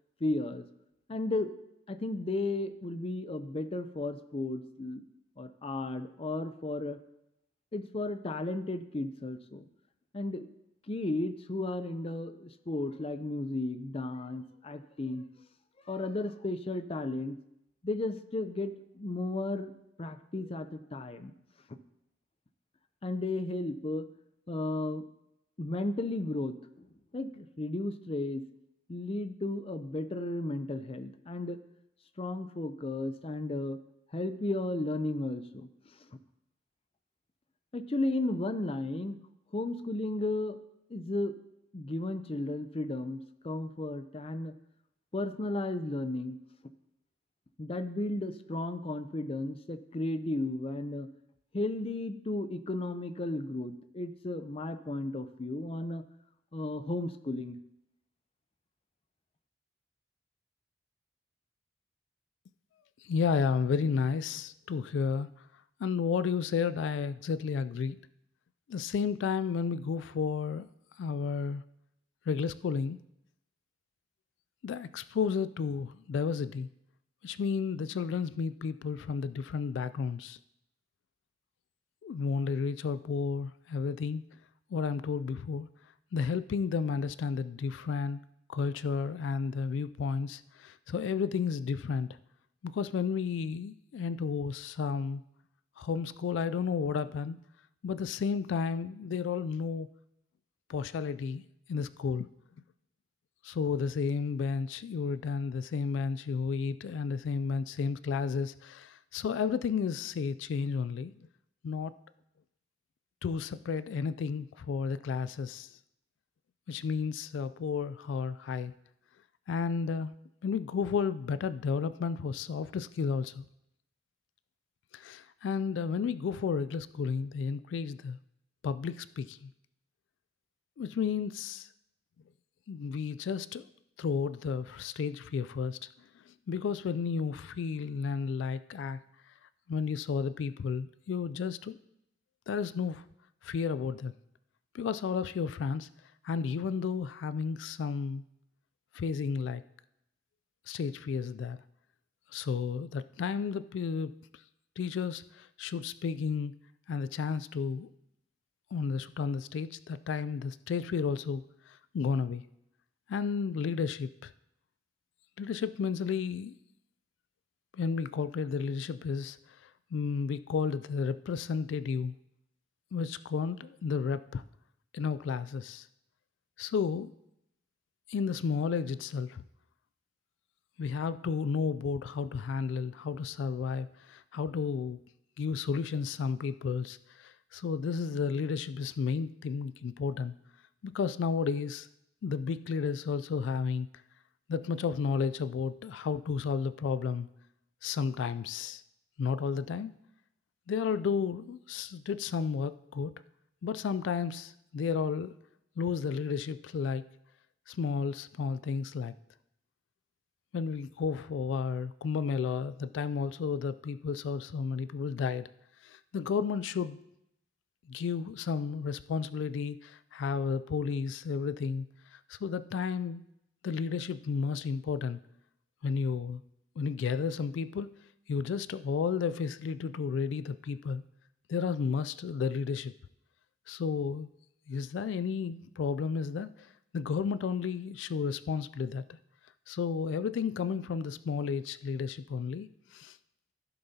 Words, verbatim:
fears, and uh, I think they will be uh, better for sports l- or art or for uh, it's for talented kids also. And kids who are in the sports like music, dance, acting, or other special talents, they just uh, get more practice at a time, and they help uh, uh, mentally growth, like reduce stress, lead to a better mental health and strong focus and uh, help your learning also. Actually, in one line, homeschooling uh, is uh, given children freedoms, comfort, and personalized learning that build a strong confidence, a creative, and uh, healthy to economical growth. It's uh, my point of view on uh, uh, homeschooling. Yeah, yeah, very nice to hear. And what you said, I exactly agreed. The same time, when we go for our regular schooling, the exposure to diversity, which means the children meet people from the different backgrounds, won't rich or poor, everything. What I'm told before, the helping them understand the different culture and the viewpoints. So everything is different because when we enter some homeschool, I don't know what happened, but the same time there all no partiality in the school. So the same bench you return, the same bench you eat, and the same bench, same classes. So everything is say change only, not to separate anything for the classes, which means uh, poor or high. And uh, when we go for better development for soft skill also, and uh, when we go for regular schooling, they encourage the public speaking, which means we just throw out the stage fear first, because when you feel and like act, when you saw the people, you just there is no fear about that, because all of your friends, and even though having some facing like stage fears there, so the time the p- teachers should speaking and the chance to on the shoot on the stage, that time the stage fear also gone away. And leadership, leadership mentally, when we calculate the leadership is, mm, we call it the representative, which called the rep in our classes. So in the small age itself, we have to know about how to handle, how to survive, how to give solutions some people's. So this is the leadership is main thing important, because nowadays the big leaders also having that much of knowledge about how to solve the problem sometimes, not all the time. They all do s- did some work good, but sometimes they all lose the leadership like small small things like when we go for our Kumbh Mela, the time also the people saw so many people died. The government should give some responsibility, have a police, everything. So the time the leadership most important. When you when you gather some people, you just all the facility to ready the people. There are must the leadership. So is there any problem is that the government only show responsibility that. So everything coming from the small age leadership only.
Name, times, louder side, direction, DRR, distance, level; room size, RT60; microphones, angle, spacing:
voice 1, 0.2-0.7 1.1-1.5 1.9-5.0 5.4-7.0 7.7-9.6 10.1-10.5 10.9-15.2 15.9-17.4 17.8-19.7 20.0-21.3 23.0-24.1 24.5-25.0 25.6-26.9 27.1-28.4 28.9-31.6 32.2-33.8 34.1-35.7 37.7-39.2 39.5-40.6 40.9-41.4 41.7-44.5 45.1-46.4 47.6-51.1 51.5-56.0 56.5-57.6, left 2 dB, 30° left, 10 dB, 0.5 m, -34 dB
voice 2, 63.0-65.3 65.8-68.0 68.7-70.7 71.0-71.6 72.3-73.0 74.6-76.7 77.2-80.4 82.0-84.2 84.7-85.7 86.1-88.2 88.5-92.1 92.6-95.2 95.8-97.4 97.8-99.9 100.7-101.4 101.7-102.3 103.4-111.1 111.6-111.9 113.2-115.8 116.7-118.7 119.5-120.1 120.4-123.5 124.9-128.2 128.6-129.5 130.8-131.7 132.7-133.7 134.0-135.8 136.1-139.0 139.7-141.8 142.5-143.1 143.4-144.1 144.7-145.9 146.2-148.2 148.9-149.6 150.7-151.6 152.3-154.1 154.8-156.5 156.9-157.9 158.7-162.4 163.1-164.3 165.4-166.6 167.7-169.4 169.6-172.2 172.9-174.4 174.9-175.9 176.6-177.1 178.1-179.4 180.8-185.0 185.4-190.3 190.8-191.9 192.2-193.9 194.5-197.3 197.8-198.8 199.2-200.0 200.7-203.2 203.6-205.4 205.8-207.0 207.7-209.1 210.5-215.5 215.8-217.0 217.9-221.9 222.1-223.3 223.6-225.2 225.8-226.4 226.8-227.9 228.3-231.0 231.5-232.9 233.7-234.3 234.7-239.0 239.7-243.2, left 6 dB, 90° left, 14 dB, 0.3 m, -32 dB
15.5 x 6.8 x 2.8 m, 0.82 s
head